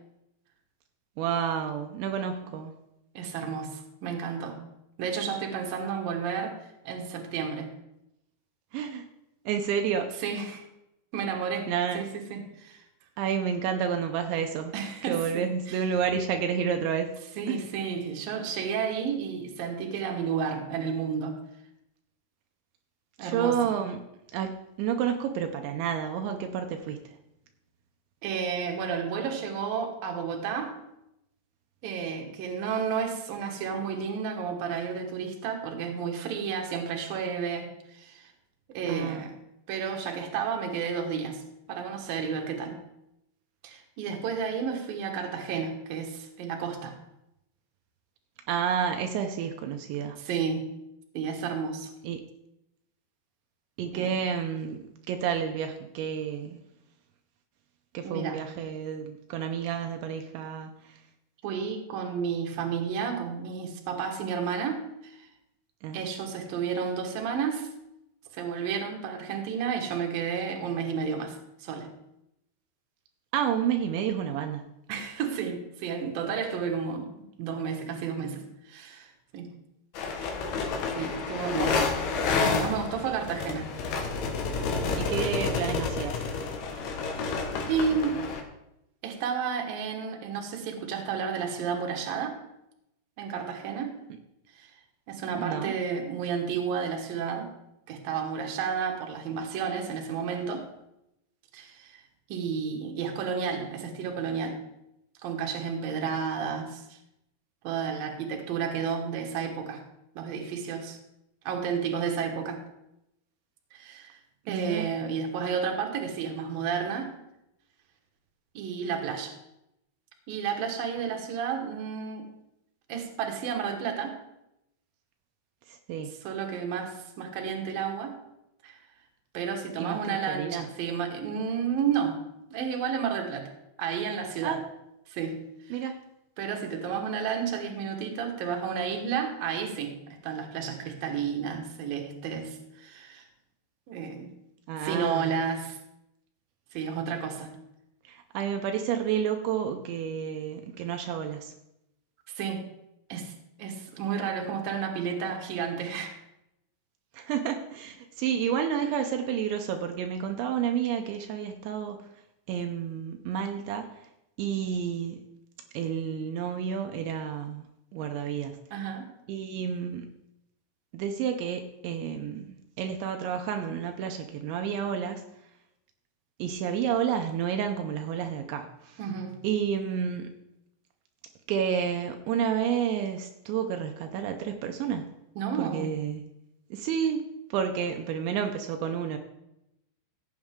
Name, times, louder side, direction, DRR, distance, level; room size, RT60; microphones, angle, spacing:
voice 1, 1.2-2.7 8.7-9.1 9.5-10.1 11.7-12.0 13.2-14.7 15.1-17.1 17.5-17.6 23.2-24.0 24.3-27.2 38.9-39.3 48.5-50.2 52.0-52.2 53.8-54.8 55.1-56.6 57.9-61.0 65.8-66.0 73.3-74.6 85.0-86.2 95.3-95.7 114.5-114.9 125.7-126.1 129.8-130.7 134.4-134.6 135.7-135.9 144.7-145.3 148.1-151.5 157.1-162.0 162.5-163.9 164.4-165.2 165.7-167.6 167.9-168.6 169.3-170.1 170.9-175.2 176.4-179.0 179.4-180.3 181.5-185.1 185.6-186.2 186.7-187.2 187.5-189.2, right 8 dB, 80° right, 5 dB, 3.0 m, -30 dB
voice 2, 3.1-4.6 5.0-6.6 6.8-7.7 10.2-10.6 11.1-12.8 14.7-15.8 17.4-21.4 23.2-23.6 28.2-30.8 31.8-38.3 38.7-39.3 39.7-41.4 41.7-42.8 43.6-46.9 50.2-50.7 51.1-51.9 53.9-54.1 58.0-58.4 61.4-65.3 65.9-67.7 68.3-71.9 74.9-77.1 77.4-79.5 80.0-80.4 80.9-81.9 82.4-83.7 87.7-88.3 89.0-92.4 93.2-94.0 94.6-94.7 95.1-97.5 97.9-100.7 101.5-102.0 102.3-104.6 105.2-107.0 107.6-109.8 110.2-111.0 111.4-112.6 113.7-114.2 114.5-117.1 118.5-119.4 120.3-122.3 122.9-124.2 126.2-128.2 128.6-128.8 129.3-132.2 132.5-133.5 133.8-134.6 135.1-135.9 136.4-143.3 143.9-144.3 144.8-145.8 146.7-147.5 152.3-152.7 153.1-153.3 153.6-156.1 168.7-169.1 179.0-179.4 185.4-186.0, right 6 dB, 60° right, 2 dB, 2.8 m, -32 dB
sound 1, 79.9-88.4, left 4 dB, 65° left, 3.0 m, -30 dB
15.0 x 8.5 x 3.7 m, 0.86 s
omnidirectional pair, 5.2 m